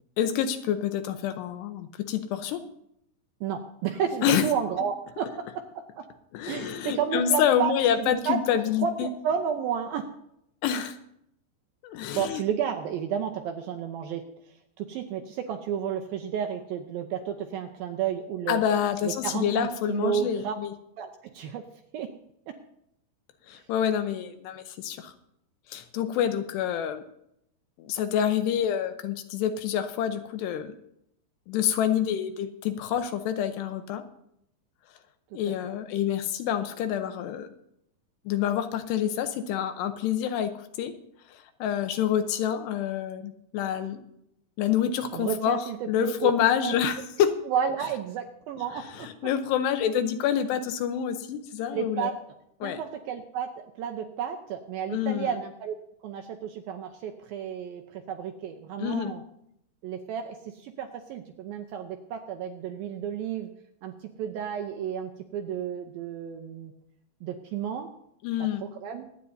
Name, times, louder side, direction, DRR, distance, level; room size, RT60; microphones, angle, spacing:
voice 1, 0.2-2.6 4.2-4.5 6.3-9.1 10.6-11.0 11.8-12.4 18.5-20.7 23.5-25.1 25.7-27.0 27.8-30.7 31.5-34.0 35.3-37.5 38.3-40.5 40.8-40.9 41.6-44.0 44.6-45.6 45.9-47.4 48.9-52.1 52.6-52.8 54.9-55.3 58.8-59.2 68.2-68.6, left 9 dB, 80° left, 8 dB, 2.9 m, -27 dB
voice 2, 3.4-6.0 6.5-10.1 12.2-14.2 14.8-18.6 19.0-20.5 21.0-21.6 21.9-22.1 22.5-22.6 23.5-23.6 35.5-35.6 45.1-46.3 46.6-46.7 47.5-49.1 51.7-52.1 52.6-55.8 56.0-59.2 59.8-63.5 63.8-66.7 67.2-67.9 68.6-69.1, right 8 dB, 80° right, 4 dB, 2.2 m, -32 dB
25.0 x 9.6 x 2.7 m, 0.75 s
omnidirectional pair, 5.0 m